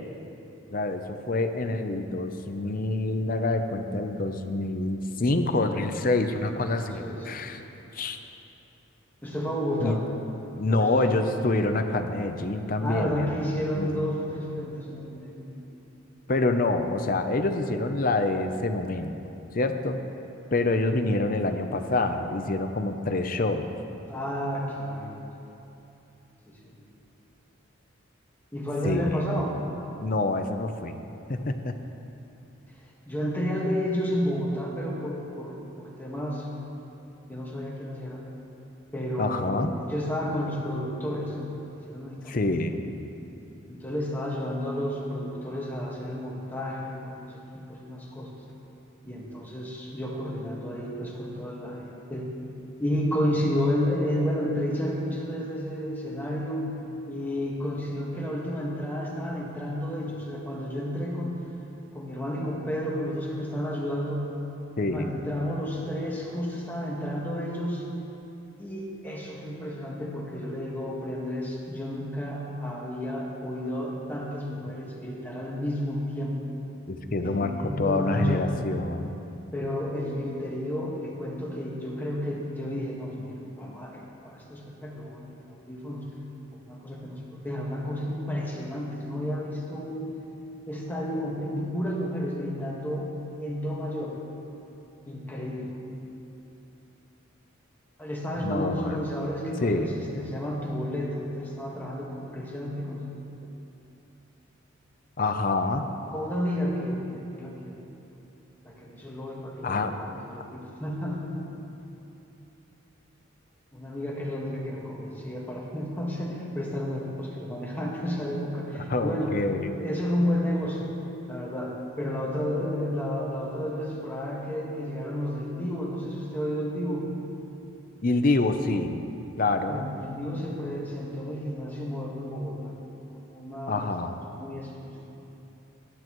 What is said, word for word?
Claro, eso fue en el dos mil, haga de cuenta, el dos mil cinco, dos mil seis, una cosa así. ¿Usted fue a Bogotá? Y no, ellos estuvieron acá en Medellín Ah, también, porque nea. hicieron dos conciertos en Medellín. Pero no, o sea, ellos hicieron la de ese momento, ¿cierto? Pero ellos vinieron el año pasado, hicieron como tres shows. Ah, claro. Sí, sí. ¿Y fue el año Sí, pasado? no, a esa no fui. Yo entré al de ellos en Bogotá, pero por, por, por temas, yo no sabía quiénes eran, pero Ajá, yo estaba con los productores, hicieron el concierto. sí. Entonces le estaba ayudando a los productores a hacer el montaje con los equipos y unas cosas. Y entonces yo coordinando ahí pues con toda la gente. Y coincidió, en, en- bueno, entré y salí muchas veces de ese escenario y coincidió en que la última entrada estaban entrando ellos. O sea, cuando yo entré con, con mi hermano y con Pedro, con los dos que me estaban ayudando, cuando Sí, entramos los tres, justo estaban entrando ellos y eso fue impresionante porque yo le digo, María Andrés, yo nunca había oído tantas mujeres gritar al mismo tiempo es que eso en, marcó en toda toda una una noche. generación. Pero el griterío, le cuento que yo creo que yo dije, no, yo dije, vamos a, eh, para este espectáculo, vamos a tener audífonos o una cosa que nos proteja, una cosa impresionante. Yo no había visto un estadio completo y puras mujeres gritando en do mayor. Increíble. Le estaba ayudando a No, unos mano. organizadores que todavía Sí. existen, se llaman Tu Boleto. Él estaba trabajando con, precisamente con ese tipo de, Ajá. con una amiga que, que fue la que, la que me hizo el lobby para que yo fuera, Ah, para que yo fuera. Una amiga que era la única que me convencía para prestarme equipos que lo manejaban en esa época. Y ok. bueno, eso fue un buen negocio, la verdad. Pero la otra, la, la otra vez por ahí que, que llegaron los del Divo, no sé si usted ha oído el Divo. Y el Divo, sí, claro. Bueno, el Divo se presentó en el Gimnasio Moderno en Bogotá, con una Ajá. presentación muy especial.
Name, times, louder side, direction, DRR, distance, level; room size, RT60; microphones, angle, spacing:
voice 1, 0.7-7.6 7.9-8.2 9.8-10.0 10.6-13.3 13.7-13.9 16.3-19.1 19.5-20.0 20.5-23.7 28.8-29.3 30.0-30.9 31.3-31.7 39.2-39.7 42.3-42.7 64.8-65.1 76.9-79.1 98.4-99.0 99.6-99.9 105.2-105.9 109.6-109.9 118.9-119.7 128.0-129.0 129.4-129.8 133.7-134.1, left 2 dB, 45° left, 7 dB, 0.6 m, -26 dB
voice 2, 6.7-7.4 9.2-10.0 10.7-11.3 12.8-15.6 24.1-25.4 26.5-26.8 28.5-29.7 33.1-36.5 37.3-38.3 38.9-41.4 41.7-42.6 43.7-48.3 49.0-52.3 52.8-56.7 57.1-61.3 61.9-64.3 64.9-67.8 68.6-76.5 77.2-78.5 79.5-86.1 86.5-90.1 90.7-93.1 93.4-94.2 95.0-95.7 98.0-103.1 103.4-103.5 106.1-107.8 108.6-110.0 110.3-111.6 113.7-119.3 119.8-120.9 121.3-127.1 129.7-132.7 133.1-133.8 134.4-134.9, equal, 10° left, -4 dB, 1.6 m, -31 dB
19.5 x 12.0 x 3.1 m, 3.0 s
head